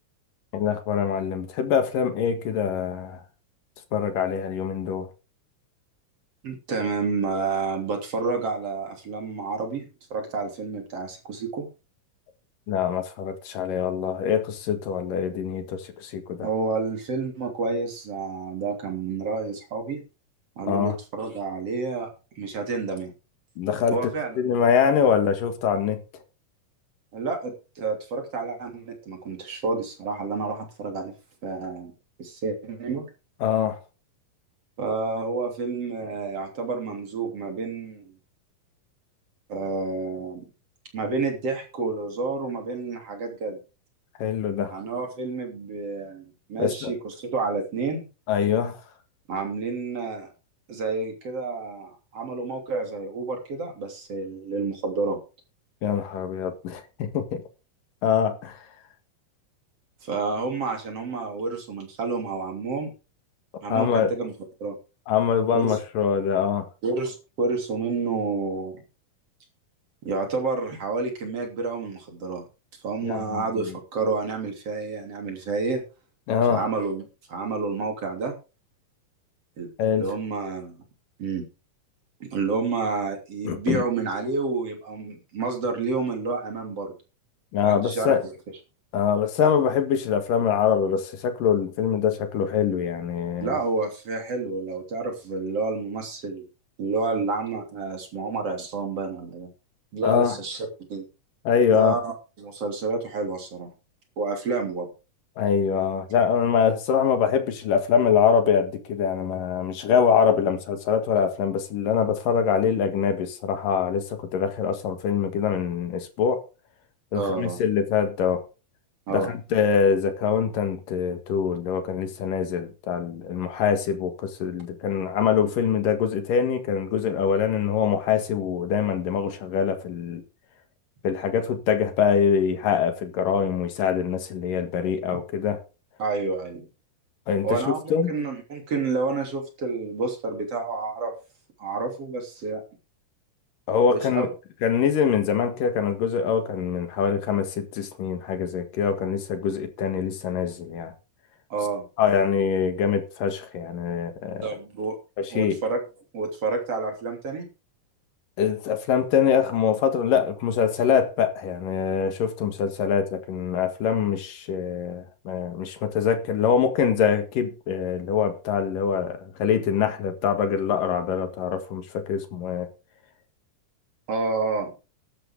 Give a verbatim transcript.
ايه الاخبار يا معلم؟ بتحب افلام ايه كده تتفرج عليها اليومين دول؟ تمام. آه، بتفرج على أفلام عربي. اتفرجت على الفيلم بتاع سيكو سيكو. لا، ما اتفرجتش عليه والله. ايه قصته ولا ايه دنيته سيكو سيكو ده؟ هو الفيلم كويس. آه، ده كان من رأي أصحابي، قالوا لي اه. اتفرج عليه مش هتندم يعني. دخلت هو فعلا. السينما يعني ولا شفته على النت؟ لا، ات- اتفرجت عليه على النت، ما كنتش فاضي الصراحة اللي أنا أروح أتفرج عليه في آه، في السينما. اه. فهو فيلم آه، يعتبر ممزوج ما بين آه، ما بين الضحك والهزار وما بين حاجات جد. حلو ده. يعني هو فيلم ب- بس. ماشي قصته على اتنين ايوه. عاملين آه، زي كده. عملوا موقع زي اوبر كده بس للمخدرات. يا نهار ابيض. اه. فهم عشان هم ورثوا من خالهم او عمهم. عمهم كان عمل تاجر مخدرات. عمل بقى ورث المشروع ده، اه. ورث ورثوا منه. يعتبر حوالي كمية كبيرة أوي من المخدرات، فهم يا نهار قعدوا أبيض. يفكروا هنعمل فيها ايه هنعمل فيها ايه. اه. فعملوا فعملوا الموقع ده اللي حلو. هم مم. اللي هم يبيعوا من عليه ويبقى مصدر ليهم اللي هو امان برضه. اه محدش بس. يعرف يكتشف. اه بس انا ما بحبش الافلام العربي، بس شكله الفيلم ده شكله حلو يعني. لا، هو فيها حلو لو تعرف اللي هو الممثل اللي هو اللي عم آه، اسمه عمر عصام باين ولا ايه. لا، لسه اه. الشاب كده. ايوه. ده مسلسلاته حلوه الصراحه، وافلامه برضه. ايوه، لا انا ما- الصراحه ما بحبش الافلام العربي قد كده يعني، ما مش غاوي عربي لا مسلسلات ولا افلام، بس اللي انا بتفرج عليه الاجنبي الصراحه. لسه كنت داخل اصلا فيلم كده من اسبوع، الخميس اه، اللي فات ده. اه، دخلت ذا كاونتنت تو، اللي هو كان لسه نازل بتاع المحاسب، وقصة اللي كان عملوا الفيلم ده جزء تاني. كان الجزء الأولاني إن هو محاسب ودايما دماغه شغالة في ال... في الحاجات، واتجه بقى يحقق في الجرائم ويساعد الناس اللي هي البريئة وكده. ايوه، ايوه. أنت وانا شفته؟ ممكن ممكن لو انا شفت البوستر بتاعه اعرف اعرفه بس. هو مش كان قوي. كان نزل من زمان كده. كان الجزء الأول كان من حوالي خمس ست سنين حاجة زي كده، وكان لسه الجزء التاني لسه نازل يعني. اه. اه يعني جامد فشخ يعني. آه، طب و- فشيخ. واتفرجت واتفرجت على افلام تاني. افلام تاني اخر مو فترة، لا مسلسلات بقى يعني. شفت مسلسلات لكن افلام مش ما- مش متذكر. اللي هو ممكن زي كيب، اللي هو بتاع اللي هو خلية النحلة بتاع الراجل الأقرع ده، لو تعرفه. مش فاكر اسمه ايه. اه،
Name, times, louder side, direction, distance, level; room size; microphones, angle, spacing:
voice 1, 0.5-3.2 3.9-5.1 12.7-16.5 20.7-21.0 23.6-24.0 24.4-26.0 33.4-33.8 44.2-44.7 46.6-46.9 48.3-48.8 55.8-57.4 58.0-58.6 63.7-64.1 65.1-66.7 73.0-73.7 76.3-76.6 79.8-80.0 83.4-83.8 87.5-88.2 88.9-93.6 100.0-100.3 101.4-101.9 105.4-116.4 117.1-118.4 119.1-130.2 131.0-135.6 137.3-138.1 143.7-144.3 144.6-150.9 152.0-154.5 155.2-155.6 158.4-172.7, left 7 dB, 75° left, 3.3 m, -24 dB
voice 2, 6.4-11.7 16.4-20.0 20.6-22.1 22.4-23.1 23.9-24.6 24.9-25.0 27.1-31.1 31.4-31.9 32.2-33.1 34.8-38.1 39.5-40.5 40.9-43.6 44.7-48.1 49.3-50.3 50.7-55.2 60.0-62.9 63.6-64.3 64.6-64.8 65.5-65.8 66.8-68.8 70.0-72.4 72.8-75.8 76.5-78.4 79.6-79.7 80.0-80.8 81.2-81.5 82.2-86.9 87.6-88.2 93.4-96.4 96.8-99.5 99.9-101.0 101.7-103.7 104.2-104.9 117.1-117.6 119.1-119.3 136.0-136.7 137.4-141.1 141.6-142.6 143.9-144.3 151.5-151.8 154.4-155.0 155.3-155.8 156.1-157.5 174.1-174.7, right 4 dB, 45° right, 3.9 m, -29 dB
14.5 x 11.5 x 3.7 m
omnidirectional pair, 3.9 m